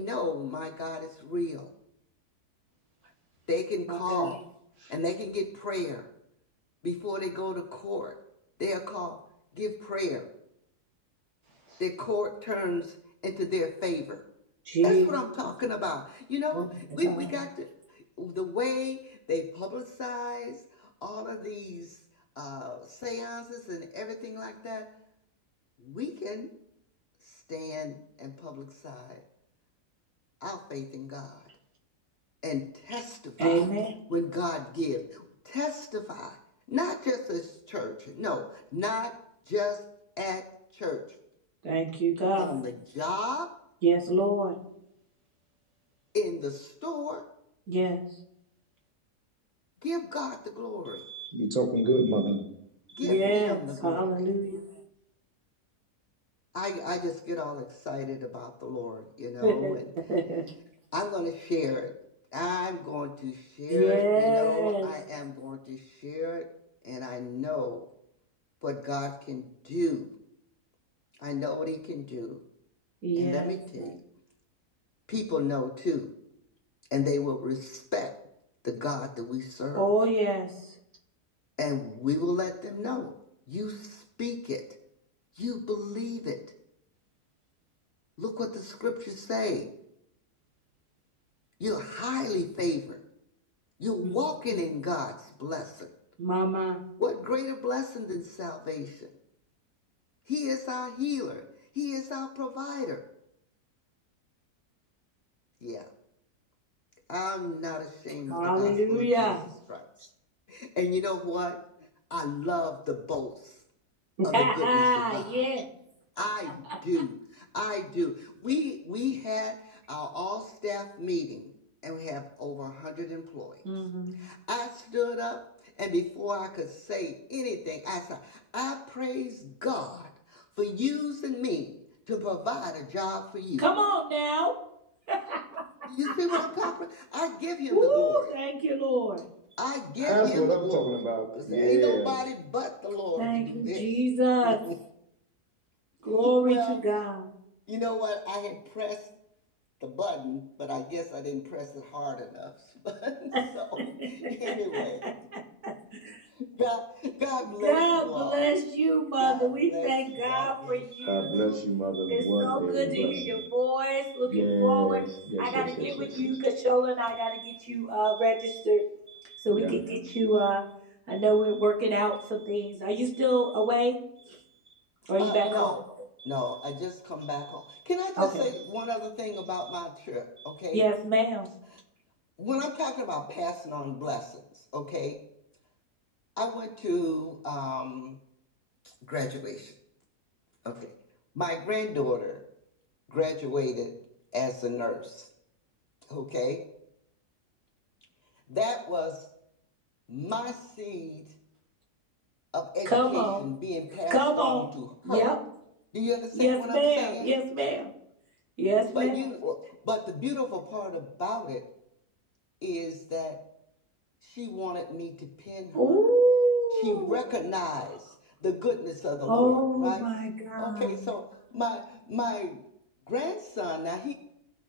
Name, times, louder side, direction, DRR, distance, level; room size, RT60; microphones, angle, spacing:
voice 1, 0.0-1.7 3.5-4.4 4.9-6.1 6.8-8.1 8.6-9.2 9.5-10.3 11.8-13.0 13.2-14.2 14.8-22.0 22.4-24.9 25.8-26.5 27.2-29.2 30.4-31.5 32.4-33.6 34.1-36.4 36.7-39.1 39.5-39.8 40.2-40.4 40.7-41.0 42.4-43.5 46.1-47.2 49.8-51.0 53.0-54.2 56.5-59.8 60.9-61.9 62.3-66.5 66.8-67.9 68.6-70.1 71.2-72.4 73.2-74.0 75.1-76.1 76.9-78.1 78.6-79.9 81.6-83.1 83.5-84.6 85.4-86.4 88.2-89.7 91.6-93.0 93.8-95.9 97.0-99.1 100.3-101.4 101.7-103.0 105.6-105.9 107.1-109.3 109.7-109.8 110.5-111.6 112.1-113.6 114.2-115.4 116.2-117.2 117.5-121.5 121.8-123.6 124.2-131.8 132.1-133.7 135.9-138.3 139.6-141.0 141.3-143.9 144.4-144.7 146.2-146.8 147.7-149.1 149.8-153.8 154.1-155.0 156.3-158.5 159.2-159.9 160.3-160.8 161.3-161.5 164.4-164.5 175.2-175.8 176.2-180.8 181.7-181.8 182.4-185.2 186.4-188.2 188.8-189.7 190.6-190.9 191.3-192.4 193.1-193.9 194.3-195.3 196.1-196.6 198.5-199.2 200.1-201.3 202.5-205.3 205.9-207.3 208.9-211.6 212.6-213.4 214.2-216.1 216.7-218.1 218.4-220.0 220.6-221.2 221.5-222.6 223.1-224.1, left 3 dB, 55° left, 4 dB, 0.8 m, -33 dB
voice 2, 3.9-4.3 4.8-4.9 11.7-11.8 14.7-15.1 16.5-16.7 17.0-17.3 33.4-33.9 41.6-42.6 43.8-44.6 47.7-48.0 53.0-54.6 59.4-59.8 60.1-60.4 63.7-64.9 73.0-73.9 79.8-80.7 94.0-94.1 96.2-96.8 108.3-109.4 114.2-115.6 123.6-124.2 133.6-134.5 135.1-135.6 136.0-136.4 137.7-139.2 143.2-144.6 146.0-147.3 153.3-153.4 154.0-155.7 156.0-156.2 157.4-161.6 162.1-168.8 169.4-170.6 171.1-174.0 174.3-174.4 175.1-175.7 178.2-178.4 180.7-181.5 202.9-203.4 204.1-204.7 205.0-205.4 206.3-207.9 208.6-209.2 215.7-217.2 219.3-221.1, right 1 dB, 65° right, 0 dB, 2.0 m, -26 dB
voice 3, 50.9-52.4 52.9-53.1 140.0-142.1 160.2-160.4 160.9-163.5 164.3-166.1 167.2-167.6 168.1-168.5 169.3-169.7 170.1-170.5 171.1-171.2 175.3-175.5 176.2-176.4 179.7-179.8, right 2 dB, 30° right, 3 dB, 1.2 m, -28 dB
17.5 x 6.2 x 3.2 m, 0.76 s
omnidirectional pair, 1.7 m